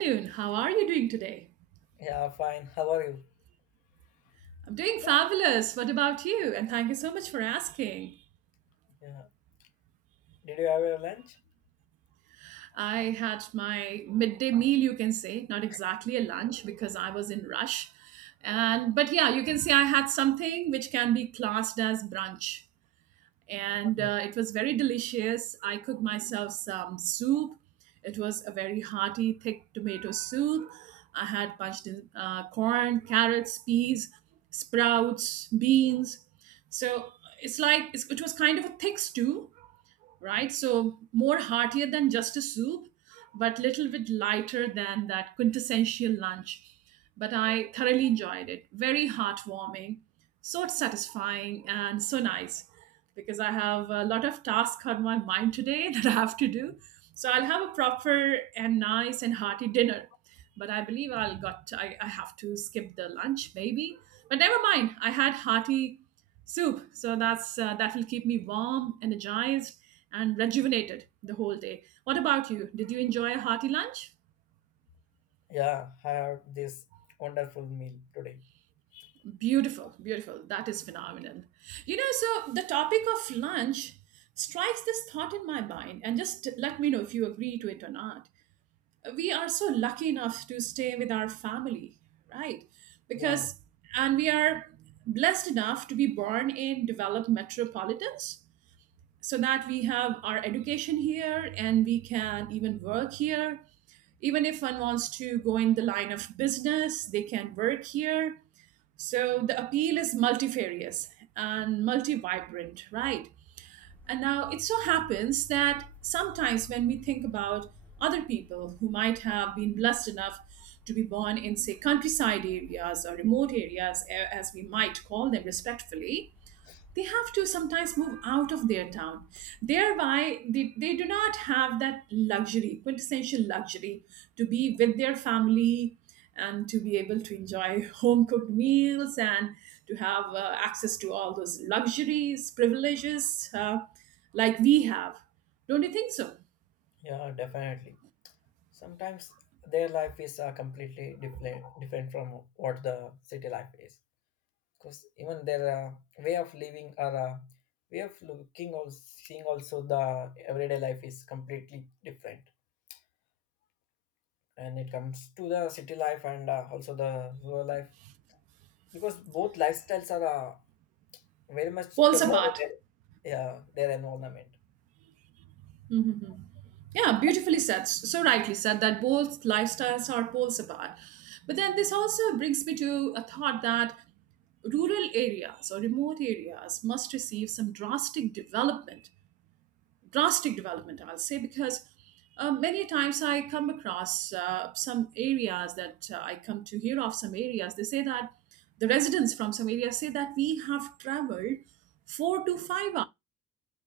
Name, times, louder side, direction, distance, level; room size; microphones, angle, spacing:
voice 1, 0.0-1.5 4.7-8.1 12.4-22.6 23.5-27.6 28.0-34.1 34.5-36.2 36.4-39.7 40.2-46.6 47.2-50.0 50.4-52.6 53.2-56.8 57.2-60.1 60.6-64.0 64.3-66.0 66.5-69.8 70.1-74.1 79.2-83.9 84.4-88.2 89.0-91.9 92.3-92.7 93.1-93.5 93.9-94.7 95.1-98.4 99.2-103.6 104.2-108.4 109.0-111.1 111.4-113.3 113.6-117.7 118.0-126.3 127.0-135.9 136.4-143.9 144.3-145.2 145.7-146.4 151.2-151.3 172.0-172.6 175.9-176.5 176.9-184.0 184.6-189.0 190.1-191.8 192.4-198.3 198.8-201.6 202.1-203.0, right 14 dB, 75° right, 0.5 m, -29 dB
voice 2, 2.0-3.2 5.0-5.2 9.0-9.3 10.4-11.4 12.7-12.8 15.7-15.8 24.0-24.1 75.5-76.8 77.2-78.4 78.9-79.1 93.2-93.5 126.7-126.8 147.0-148.0 148.8-149.3 149.6-153.9 154.8-157.5 157.9-162.4 162.9-163.0 164.6-167.9 168.9-170.6 171.5-172.8 173.2-174.5, left 12 dB, 85° left, 0.5 m, -34 dB
sound 1, 113.8-130.1, left 3 dB, 15° left, 0.9 m, -53 dB
4.8 x 3.0 x 2.3 m
cardioid pair, 135°, 13 cm